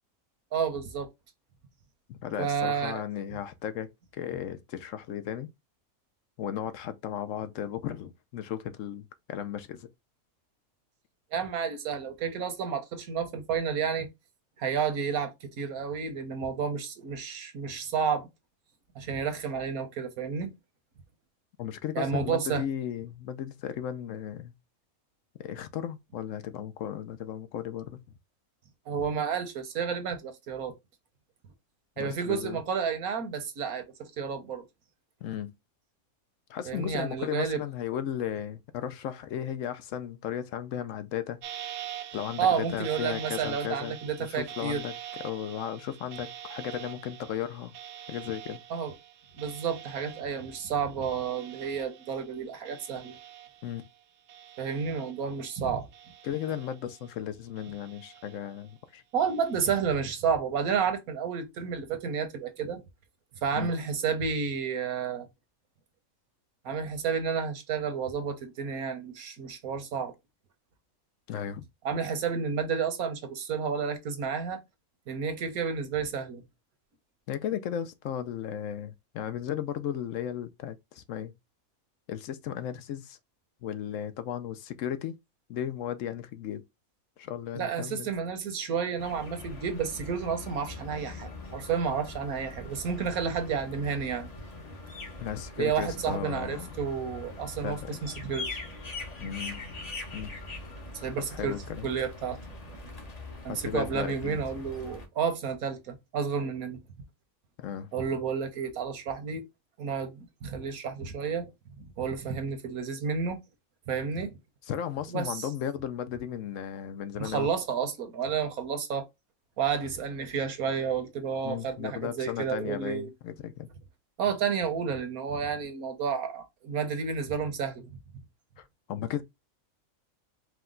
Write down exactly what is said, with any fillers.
اه بالظبط. ف لا الصراحة يعني هحتاجك آه، تشرح لي تاني، ونقعد حتى مع بعض بكرة نشوف الكلام ماشي ازاي. يا عم عادي سهله، وكده كده اصلا ما اعتقدش ان هو في الفاينل يعني هيقعد يلعب كتير قوي، لان الموضوع مش مش مش صعب عشان يرخم علينا وكده، فاهمني؟ ومش كده كده أصلا فالموضوع المادة دي، سهل. المادة دي تقريبا آه، اختار ولا هتبقى مقالي، ولا هتبقى مقالي برضه؟ هو ما قالش، بس هي غالبا هتبقى اختيارات. هيبقى في بس جزء مقالي اي نعم، بس لا هيبقى في اختيارات برضه. مم. حاسس ان فاهمني؟ الجزء يعني المقالي الغالب. مثلا هيقول آه، رشح ايه هي احسن طريقة تتعامل بيها مع الداتا. لو عندك اه داتا ممكن يقول فيها لك مثلا كذا لو انت عندك وكذا، داتا فيها وشوف لو كتير. عندك، او شوف عندك حاجة تانية ممكن تغيرها، حاجات زي كده. اه بالظبط، حاجات ايوه مش صعبة اللي هي الدرجة دي، لا حاجات سهلة. مم. فاهمني؟ الموضوع مش صعب. كده كده المادة اصلا في اللذيذ منه، يعني مش حاجة وحشة. هو المادة سهلة مش صعبة، وبعدين أنا عارف من أول الترم اللي فات إن هي تبقى كده. مم. فعامل حسابي آه، عامل حسابي إن أنا هشتغل وأظبط الدنيا، يعني مش مش حوار صعب. ايوه. عامل حسابي إن المادة دي أصلا مش هبص لها ولا أركز معاها، لأن هي كده كده بالنسبة لي سهلة. هي كده كده يا اسطى ال- يعني بالنسبة لي برضو اللي هي بتاعت اسمها ايه، السيستم اناليسيز، وال طبعا والسكيورتي، دي مواد يعني في الجيب ان شاء الله، يعني لا أنا فاهم سيستم بنت- أناليسيس شوية نوعا ما في الجيب، بس سكيورتي أنا أصلا ما أعرفش عنها أي حاجة، حرفيا ما أعرفش عنها أي حاجة، بس ممكن أخلي حد يعلمهاني يعني. لا ليا السكيورتي يا واحد اسطى. صاحبي أنا عرفته أصلا هو في سهلة. قسم سكيورتي، مم. مم. سايبر حلو سكيورتي في الكلام. الكلية بتاعته. امسكه حاسبات قبلها بقى بيومين اكيد. اقول له اه في سنه ثالثه اصغر مننا. اه. اقول له بقول لك ايه، تعالى اشرح لي، ونقعد نخليه يشرح لي شويه، واقول له فهمني في اللذيذ منه. فاهمني؟ صراحة هم اصلا عندهم بس بياخدوا المادة دي من من زمان اوي. مخلصها اصلا وانا مخلصها، وقعد يسالني فيها شويه، وقلت له اه مم. خدنا حاجات بياخدوها في زي سنة كده في تانية باين، اولى. حاجات زي كده. اه تانية واولى، لان هو يعني الموضوع الماده دي بالنسبه لهم سهله. هما كده.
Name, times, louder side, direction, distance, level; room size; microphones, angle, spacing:
voice 1, 0.5-1.1 2.4-3.0 11.3-14.1 14.6-18.3 18.9-20.5 21.9-22.6 28.9-30.7 32.0-34.6 36.7-37.6 42.4-44.8 48.7-48.9 49.4-53.2 54.6-55.9 59.1-62.8 63.4-65.3 66.6-70.1 71.8-74.6 75.1-76.4 87.6-94.3 95.6-98.5 99.2-99.3 101.0-101.5 101.8-102.4 103.4-106.8 107.9-109.4 109.8-111.5 112.0-113.4 113.9-114.3 115.1-115.5 117.2-119.1 119.6-123.1 124.2-128.0, right 6 dB, 80° right, 1.4 m, -31 dB
voice 2, 2.1-5.5 6.4-9.9 21.6-24.5 25.4-28.0 32.0-32.6 35.2-35.6 36.5-41.4 42.1-44.9 45.2-47.7 48.1-48.6 53.6-53.9 56.2-59.0 63.5-63.7 71.3-71.6 77.3-81.3 82.1-83.2 83.6-85.2 85.5-86.6 87.2-88.1 95.2-96.7 97.6-98.0 99.2-99.6 100.1-100.3 101.2-101.9 103.5-104.4 107.6-107.9 114.7-117.5 121.4-123.7 128.6-129.2, left 10 dB, 70° left, 0.9 m, -35 dB
sound 1, 41.4-54.0 54.3-55.5 55.9-57.1 57.6-58.6 59.2-59.7, right 10 dB, 65° right, 0.8 m, -45 dB
sound 2, 89.0-105.1, left 2 dB, 30° left, 0.9 m, -42 dB
4.8 x 2.2 x 3.7 m
omnidirectional pair, 1.5 m